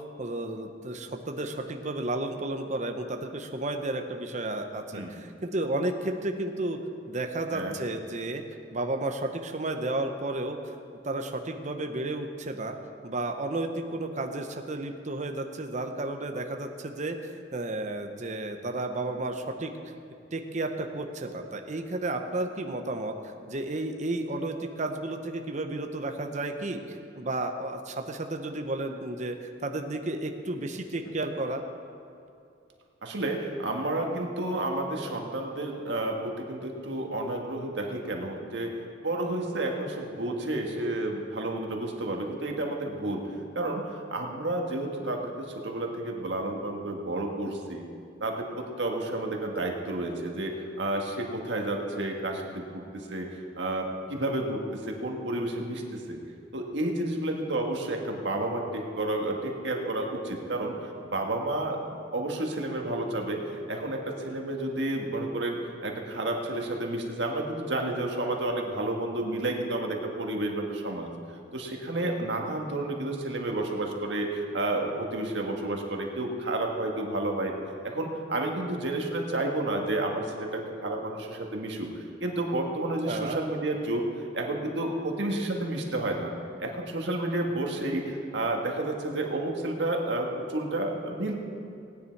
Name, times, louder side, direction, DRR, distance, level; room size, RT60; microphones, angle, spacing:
voice 1, 0.2-6.8 7.1-8.4 8.7-10.7 11.0-12.7 13.0-19.7 20.3-31.6 83.1-83.5, right 2 dB, 40° right, 5 dB, 0.8 m, -32 dB
voice 2, 33.0-38.7 39.0-43.2 43.5-47.9 48.2-56.2 56.5-61.8 62.1-71.1 71.5-77.5 77.8-84.1 84.3-86.3 86.6-91.4, right 1 dB, 75° right, 1 dB, 1.7 m, -31 dB
18.0 x 9.7 x 4.6 m, 2.5 s
head